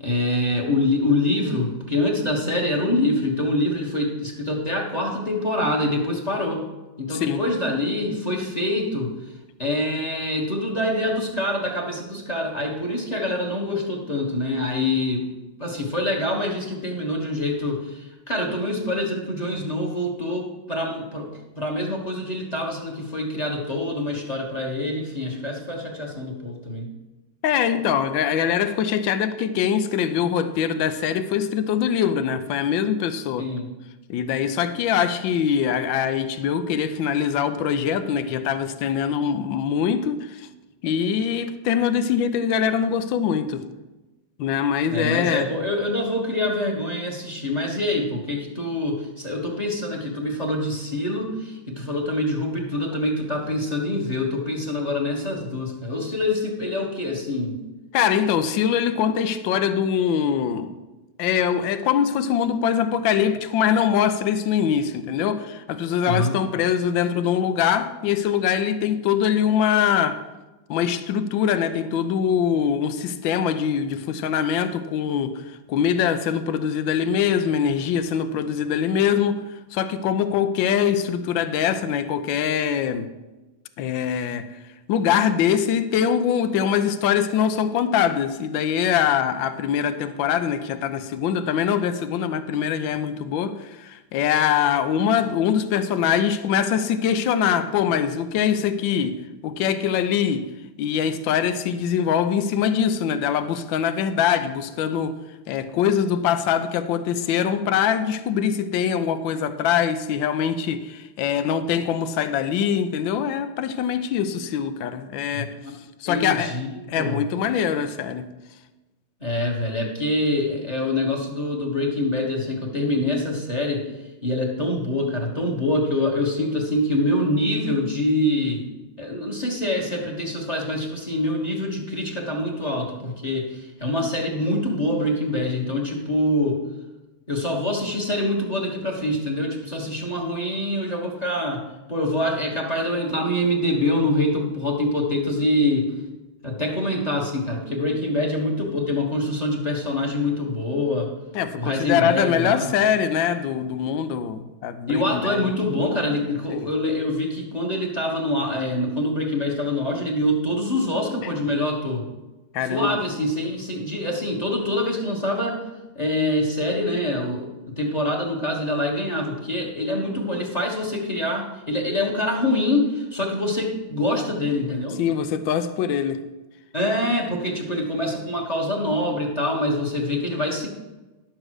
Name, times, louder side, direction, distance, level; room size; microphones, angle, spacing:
voice 1, 0.0-6.7 7.0-9.1 9.6-15.3 15.6-21.3 21.6-26.9 33.4-33.7 44.9-57.6 66.0-66.4 115.3-115.4 116.0-116.7 116.9-117.2 119.2-123.9 124.2-128.6 129.0-136.6 137.3-145.9 146.4-151.1 151.6-152.7 154.9-162.1 162.6-165.6 165.9-175.0 176.7-180.7, left 1 dB, 20° left, 1.3 m, -25 dB
voice 2, 7.1-7.4 27.4-33.5 34.1-40.5 40.8-43.7 44.4-45.5 57.9-60.7 61.2-70.2 70.7-79.4 79.7-83.1 83.8-84.5 84.9-100.5 100.8-105.2 105.5-115.6 116.0-116.6 116.9-118.3 151.3-155.5 156.5-156.7 162.5-163.0 175.0-176.2, left 8 dB, 75° left, 1.4 m, -23 dB
11.5 x 7.6 x 4.8 m
omnidirectional pair, 2.3 m